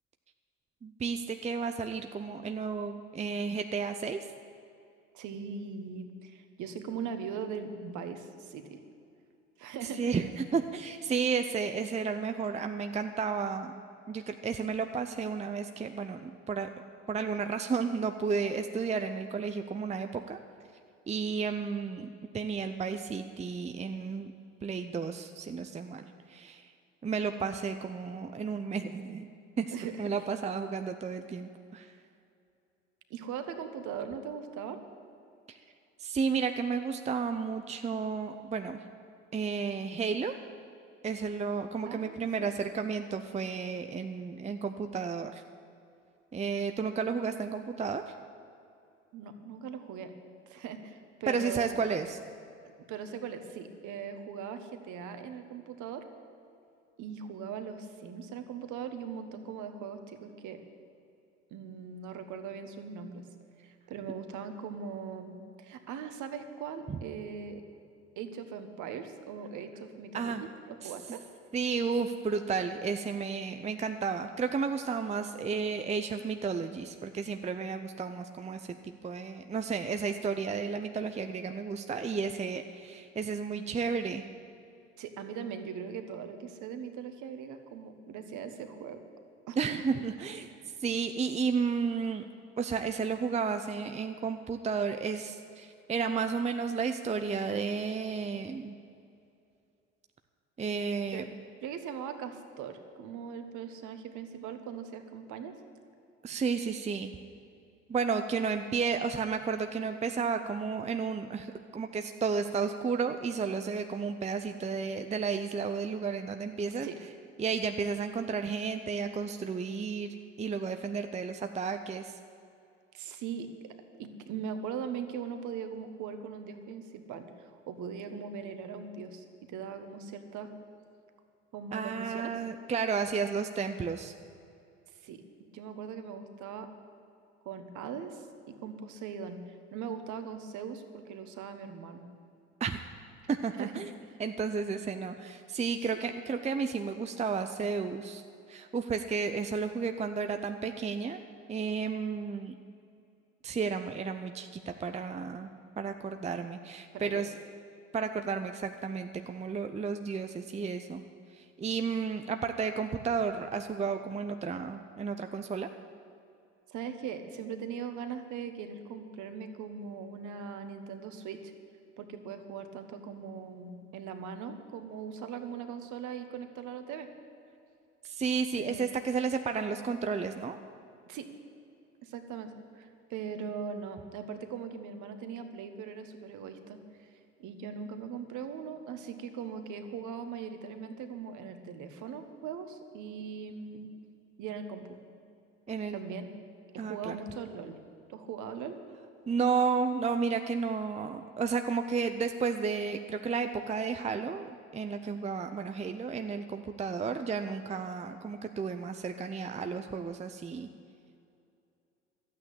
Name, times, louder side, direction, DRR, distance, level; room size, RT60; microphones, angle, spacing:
voice 1, 0.8-4.2 10.0-13.7 14.1-16.7 17.1-20.4 21.1-24.3 24.6-26.7 27.0-29.3 29.6-29.7 30.0-31.9 35.5-35.6 36.0-38.8 39.3-40.3 41.0-45.4 46.3-48.1 51.3-52.2 66.9-67.0 70.1-70.4 70.8-71.2 71.5-84.2 89.6-90.5 90.8-92.3 92.6-98.8 100.6-101.2 106.2-107.1 107.9-116.9 117.4-122.2 131.7-134.1 142.6-142.8 143.3-143.9 144.2-148.2 148.5-151.2 151.5-152.5 153.4-157.3 157.9-161.0 161.4-165.7 178.0-180.6 195.7-196.0 196.8-197.2 199.3-210.7, right 5 dB, 20° right, 7 dB, 0.7 m, -32 dB
voice 2, 5.1-8.8 9.6-10.3 29.7-30.1 33.1-34.8 41.8-42.5 49.1-50.1 50.5-51.9 52.9-56.1 57.0-60.6 61.5-63.2 63.6-67.6 68.2-71.2 85.0-89.0 89.5-89.6 101.1-101.2 101.6-105.6 116.8-117.0 122.9-123.5 124.0-130.5 131.5-132.3 135.0-135.2 135.5-136.7 137.4-142.0 143.6-143.7 156.9-157.2 166.7-171.5 172.0-177.1 178.5-178.8 181.1-181.3 182.0-187.1 187.4-193.9 194.4-195.0 195.9-196.3 196.7-197.8 198.1-198.8, right 7 dB, 55° right, 7 dB, 1.4 m, -40 dB
12.5 x 8.7 x 8.4 m, 2.5 s
hypercardioid pair, 60°, 36 cm